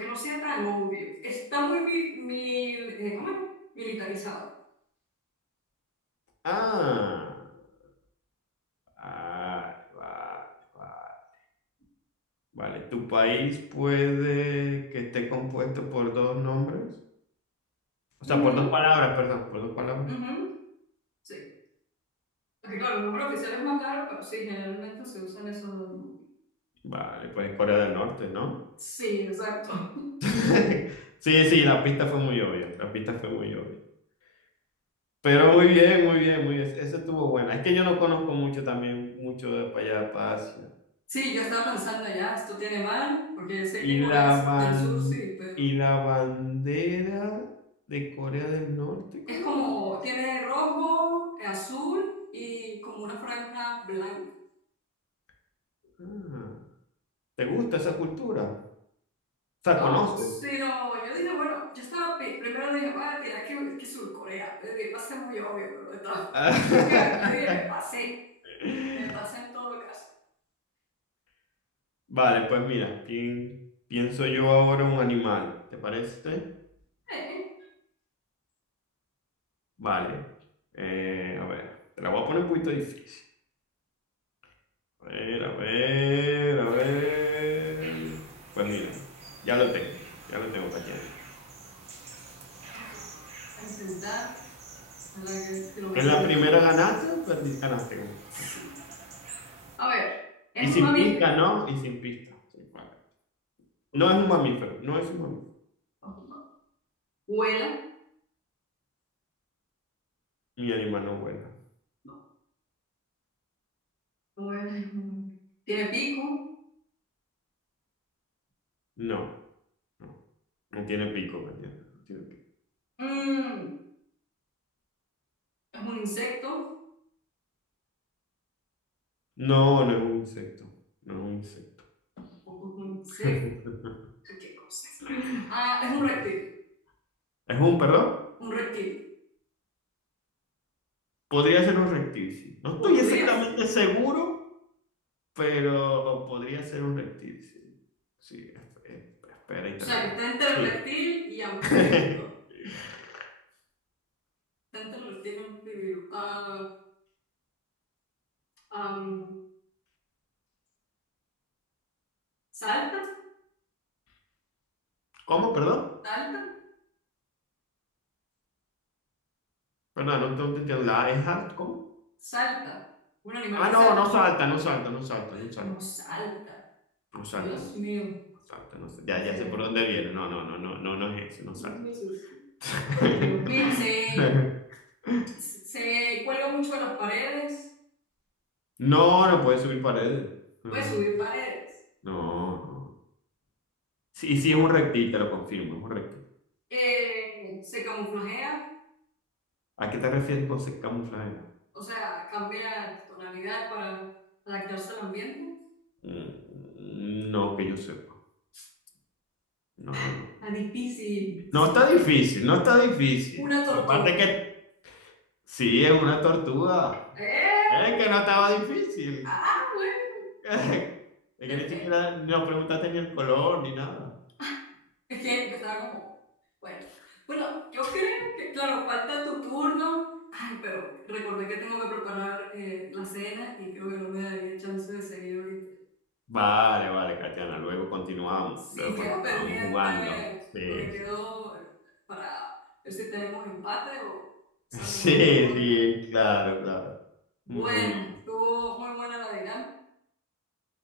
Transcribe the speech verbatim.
que no sea tan obvio. Está muy mi, mi, eh, ¿cómo es? Militarizado. Ah. Vale, vale, vale. Vale, ¿tu país puede que esté compuesto por dos nombres? O sea, por dos Ujú, palabras, perdón, por dos palabras. ujú, sí. Porque claro, el nombre oficial es más largo, pero sí, generalmente se usan esos dos nombres. Vale, pues Corea del Norte, ¿no? Sí, exacto. Sí, sí, la pista fue muy obvia, la pista fue muy obvia. Pero muy bien, muy bien, muy bien. Esa estuvo buena. Es que yo no conozco mucho también, mucho de para allá, para Asia. Sí, yo estaba pensando ya, esto tiene mar, porque yo sé que Y Corea la del Sur ban- sí, y pero la bandera de Corea del Norte, es ¿cómo es? como, tiene rojo, azul y como una franja blanca. Ah, ¿te gusta esa cultura? O sea, No, ¿conoces? sí, no, yo dije, bueno, yo estaba, pe- primero dije, ah, tira, que, que Surcorea, pero va a ser muy obvio, pero de todas así que después dije, me pasé, me pasé en todo caso. Vale, pues mira, pien- pienso yo ahora un animal, ¿te parece? Eh, Vale. Eh, a ver, te la voy a poner un poquito difícil. A ver, a ver, a ver. Pues mira, ya lo tengo, ya lo tengo cachado. a intentar, a la que, que lo En la primera consiga. ganaste, perdí, ganaste. Sí. A ver, Y es un sin pista, mamífero. ¿no? Y sin pista. Sí, vale. No es un mamífero, no es un mamífero. Vuela, Mi animal no vuela. no, vuela, es un mamífero. Tiene pico, No, no. No tiene pico, ¿me entiendes? No tiene pico. mm, es un insecto, No, no es un insecto. No es un insecto. tampoco es un insecto. ¿Qué cosa es? Ah, es un reptil, ¿Es un perro? un reptil. Podría ser un reptil, sí. No estoy Podría ser. exactamente seguro, pero podría ser un reptil, sí. Sí, esp- esp- espera y O te sea, que lo... está entre el Sí. reptil y anfibio. Está entre el reptil y anfibio. Ah, am, ¿salta? ¿Cómo, perdón? ¿Salta? Perdón, no te entiendo. La es alto, ¿cómo? Salta. Un animal Ah, que no, no salta. salta, no salta, no salta, no No salta. salta. No salta, no Dios mío. salta, no salta. Ya, ya sé por Eh, dónde viene. No, no, no, no, no, no es eso, no salta. Ay, Dios mío, se, se cuelga mucho de las paredes. No, no puede subir paredes. Puede subir paredes. No, no. Sí, sí, es un reptil, te lo confirmo, es un reptil. Eh, se camuflajea. ¿A qué te refieres con ese camuflaje? O sea, cambia tonalidad para adaptarse al ambiente. Mm, No, que yo sepa. No, no. Está difícil. No está difícil, no está difícil. Una Aparte tortuga. que sí, es una tortuga. ¡Eh! Es que no estaba difícil. Ah, bueno. Es que ni siquiera no preguntaste ni el color ni nada. Es que estaba como, bueno. Bueno, yo creo que, claro, falta tu turno. Ay, pero recordé que tengo que preparar eh, la cena y creo que no me daría chance de seguir ahorita. Vale, vale, Katiana, luego continuamos. Sí, Luego queda continuamos jugando. pendiente lo que Sí, quedó para ver si tenemos empate o salimos sí, ganadores. sí, claro, claro. Muy Bueno, bien. estuvo muy buena la dinámica.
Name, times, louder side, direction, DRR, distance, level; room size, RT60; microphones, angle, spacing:
voice 1, 0.0-3.4 3.7-4.5 18.3-18.7 20.1-20.5 21.2-21.4 22.6-26.1 28.8-30.1 41.1-45.6 49.3-54.2 59.8-60.0 60.4-68.2 68.9-70.0 77.1-77.4 92.7-93.0 93.6-94.4 95.1-96.5 98.3-98.7 99.8-100.1 100.5-101.2 103.9-104.0 106.0-106.4 107.3-107.8 112.0-112.1 114.4-115.3 115.7-116.4 123.0-123.7 125.7-126.7 132.5-133.4 134.2-134.8 135.1-136.4 138.4-139.0 142.8-143.6 149.8-152.1 154.7-156.7 158.7-159.3 162.6-163.1 166.0-166.5 172.2-172.8 173.2-173.9 175.3-176.6 177.3-178.2 179.3-179.5 181.5-182.4 183.0-184.3 185.7-187.6 190.7-191.6 194.5-194.6 196.7-198.6 201.7-204.1 204.5-205.5 209.9-210.1 210.4-211.5 213.4-214.1 217.2-218.4 219.2-220.2 221.5-221.8 224.4-224.5 225.1-226.1 226.6-235.6 238.8-240.3 240.7-241.6 242.1-242.5 242.8-244.2 244.8-245.7 247.5-249.6, equal, 50° left, -5 dB, 1.1 m, -31 dB
voice 2, 6.4-7.4 9.0-10.4 10.8-11.1 12.5-16.9 18.3-20.1 26.8-28.5 30.2-33.8 35.2-40.7 43.8-45.2 45.6-47.5 47.9-49.0 49.3-49.6 56.0-56.5 57.4-58.5 59.6-60.3 66.3-67.6 68.5-69.1 72.1-73.5 73.9-75.5 75.8-76.4 79.8-80.2 80.7-81.7 82.0-83.2 85.0-88.2 88.5-89.0 89.4-90.0 90.3-91.1 95.9-98.1 98.4-98.5 100.7-102.1 102.7-102.8 103.9-105.4 110.6-111.4 119.0-119.3 120.0-120.1 120.7-121.8 122.1-122.2 129.4-130.4 131.1-131.4 132.2-132.3 133.1-133.3 133.8-133.9 135.0-135.5 137.5-138.1 141.3-142.3 142.6-144.3 145.4-147.3 148.3-148.4 148.8-149.0 149.5-149.9 150.6-150.7 151.6-152.1 152.5-153.2 165.3-165.8 170.0-171.8 173.5-175.7 177.1-177.7 178.5-181.7 182.6-183.2 183.5-183.8 184.1-184.5 185.0-185.3 188.8-190.3 190.6-190.9 192.0-192.9 194.2-196.0 199.8-201.4 206.0-207.9 209.8-210.2 211.5-213.4 213.9-214.3 214.8-215.0 215.5-217.0 217.7-219.3 220.4-220.8 221.4-224.1 227.8-227.9 236.3-240.2 240.5-240.9 244.7-246.9 247.5-248.0, left 3 dB, 85° left, 4 dB, 0.5 m, -25 dB
sound 1, 86.6-99.8, right 3 dB, 30° right, 0.4 m, -45 dB
2.7 x 2.4 x 3.6 m, 0.72 s
head